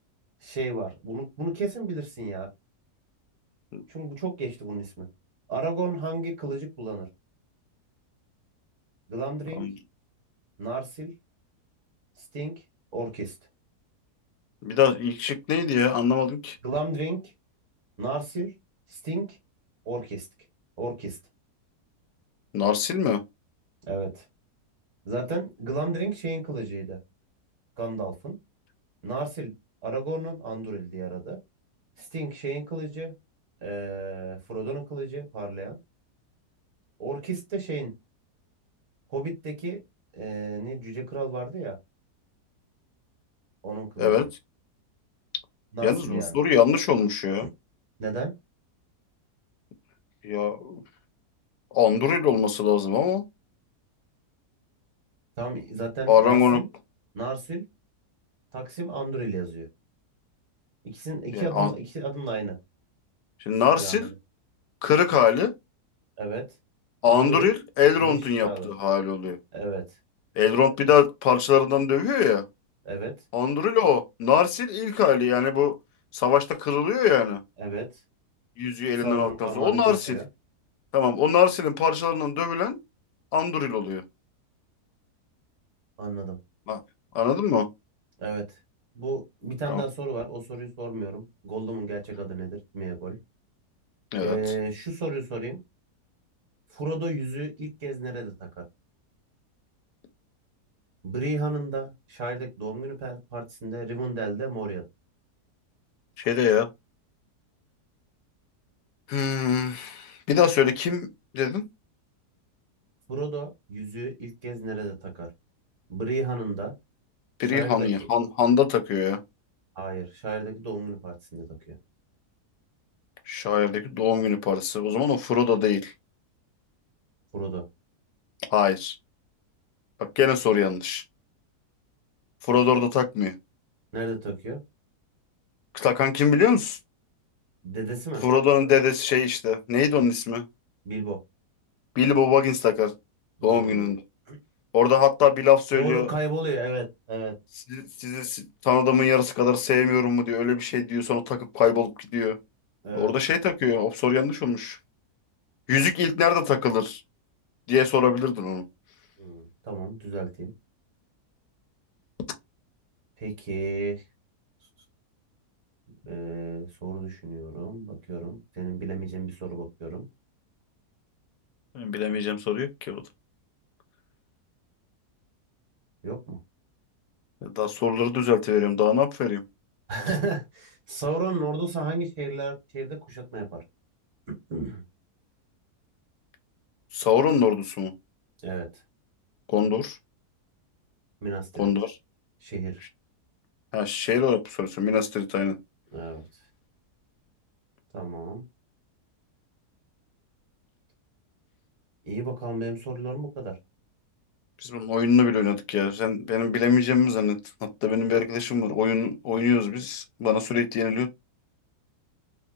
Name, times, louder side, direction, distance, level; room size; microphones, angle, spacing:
voice 1, 0.4-2.5 3.9-5.1 5.5-7.1 9.1-9.7 10.6-11.1 12.3-12.5 12.9-13.3 16.6-17.2 18.0-18.5 18.9-19.3 19.9-20.3 20.8-21.2 23.9-24.2 25.0-27.0 27.8-28.4 29.0-29.5 29.8-31.4 32.0-33.1 33.6-35.8 37.0-37.9 39.1-39.8 40.1-41.8 43.6-44.1 45.7-46.3 47.4-47.5 48.0-48.3 55.4-56.7 57.1-57.6 58.5-59.7 60.8-62.6 63.7-64.1 66.2-66.4 67.1-67.5 68.0-68.7 69.5-69.8 72.8-73.1 77.6-77.9 79.0-80.3 86.0-86.4 88.2-88.4 88.9-93.2 94.2-95.6 96.7-98.3 101.0-104.8 113.1-115.3 115.9-116.7 117.4-117.9 119.8-121.7 127.3-127.6 133.9-134.6 137.6-138.2 140.8-141.2 143.4-143.9 144.3-144.4 145.7-147.3 152.8-153.1 159.2-160.5 163.2-164.0 166.1-170.0 176.0-176.4 179.9-183.6 184.5-184.8 188.4-188.7 191.2-191.7 192.4-192.8 195.9-196.2 197.9-198.4 202.0-203.5, right 3 dB, 55° right, 1.2 m, -32 dB
voice 2, 14.6-16.6 22.5-23.2 44.0-44.3 45.8-47.5 50.2-50.8 51.7-53.2 56.1-56.6 61.3-61.7 63.5-64.1 64.8-65.5 67.0-69.4 70.4-72.4 73.3-75.8 76.1-77.4 78.6-80.2 80.9-82.8 83.3-84.0 86.7-86.8 87.1-87.7 89.7-89.8 94.1-94.4 106.2-106.7 109.1-111.1 111.3-111.6 117.4-119.2 123.3-125.9 128.5-128.9 130.2-131.0 132.5-133.3 135.7-136.8 138.2-140.4 142.0-142.9 143.4-144.0 144.7-146.1 147.7-152.4 152.9-154.8 155.7-157.0 157.7-158.6 171.7-173.0 177.4-179.4 186.9-187.9 189.5-190.0 191.6-191.9 193.7-195.6 204.6-211.1, left 8 dB, 80° left, 1.2 m, -23 dB
2.9 x 2.6 x 2.4 m
omnidirectional pair, 1.8 m